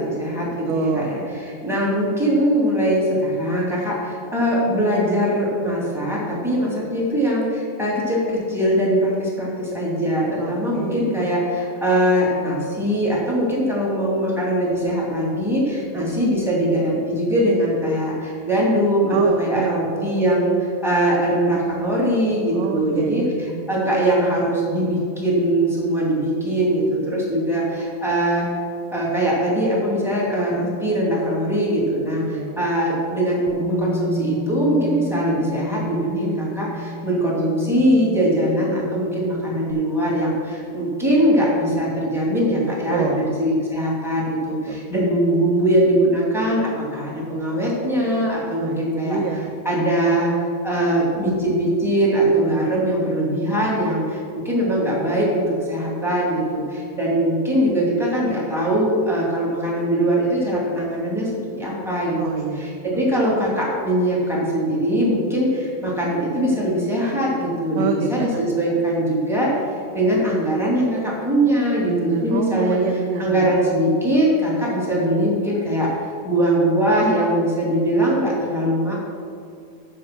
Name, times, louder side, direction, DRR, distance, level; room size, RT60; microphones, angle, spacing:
voice 1, 0.0-23.2 23.7-28.4 28.9-49.2 49.6-50.3 50.6-69.5 69.9-72.8 73.2-78.9, right 1 dB, ahead, -6 dB, 1.6 m, -21 dB
voice 2, 0.7-1.2 10.4-11.2 19.1-20.1 22.5-23.7 32.3-32.6 42.7-43.4 44.5-44.8 48.6-49.5 62.2-62.7 67.8-68.3 71.9-73.6, right 7 dB, 90° right, 5 dB, 1.9 m, -27 dB
Bass guitar, 33.5-39.7, left 1 dB, 85° left, 2.6 m, -32 dB
14.5 x 4.8 x 6.1 m, 2.3 s
omnidirectional pair, 4.6 m